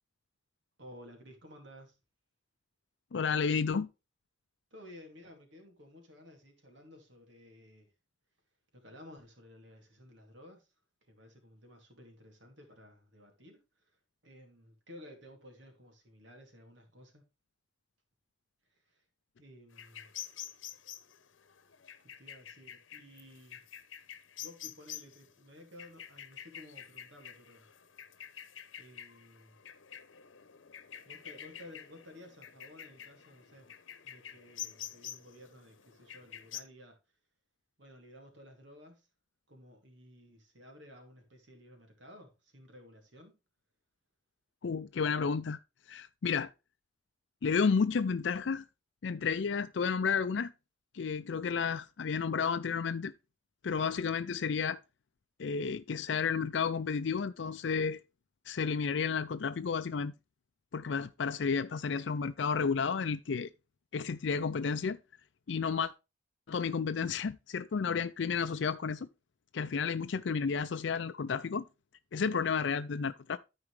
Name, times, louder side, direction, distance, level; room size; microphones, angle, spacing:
voice 1, 0.8-2.0 4.7-7.9 8.7-10.7 11.0-13.8 14.2-17.2 18.7-19.0 19.4-20.1 22.2-23.6 24.4-27.7 28.8-29.6 31.0-33.7 34.0-37.0 37.8-39.1 39.5-43.4, left 1 dB, 70° right, 2.7 m, -54 dB
voice 2, 3.1-3.9 44.6-45.6 45.9-46.5 47.4-48.6 49.0-50.5 50.9-53.1 53.6-54.8 55.4-58.0 58.5-60.1 60.7-63.5 63.9-65.0 65.5-65.9 66.5-69.1 69.5-71.6 72.1-73.4, left 5 dB, 65° left, 0.5 m, -31 dB
sound 1, 19.7-36.6, left 10 dB, 90° left, 0.9 m, -48 dB
13.0 x 4.9 x 3.2 m
head